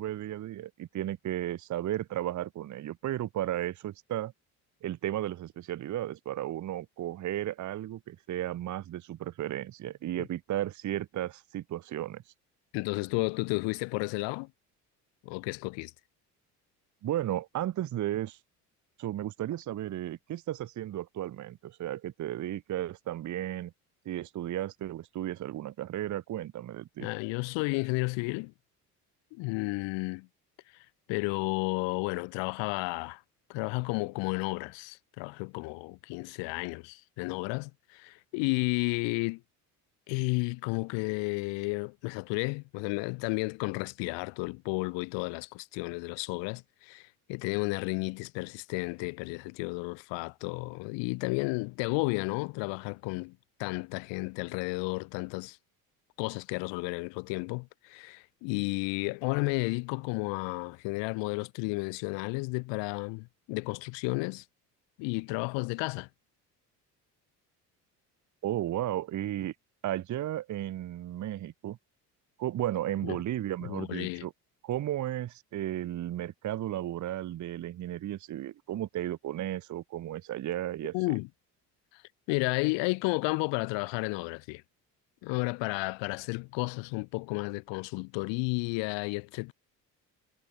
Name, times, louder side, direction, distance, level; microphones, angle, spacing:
voice 1, 0.0-4.3 4.8-12.2 17.0-18.4 19.0-23.7 24.0-27.1 68.4-69.5 69.8-71.8 72.4-74.3 74.6-80.9, right 13 dB, 35° right, 0.8 m, -34 dB
voice 2, 12.7-14.5 15.2-15.9 27.0-28.5 29.3-30.3 31.1-33.2 33.5-39.4 40.1-55.6 56.2-64.4 65.0-66.1 73.0-73.2 73.6-74.2 80.9-81.3 81.9-82.0 82.3-84.6 85.2-89.5, left 28 dB, 65° left, 1.1 m, -32 dB
hypercardioid pair, 55°, 48 cm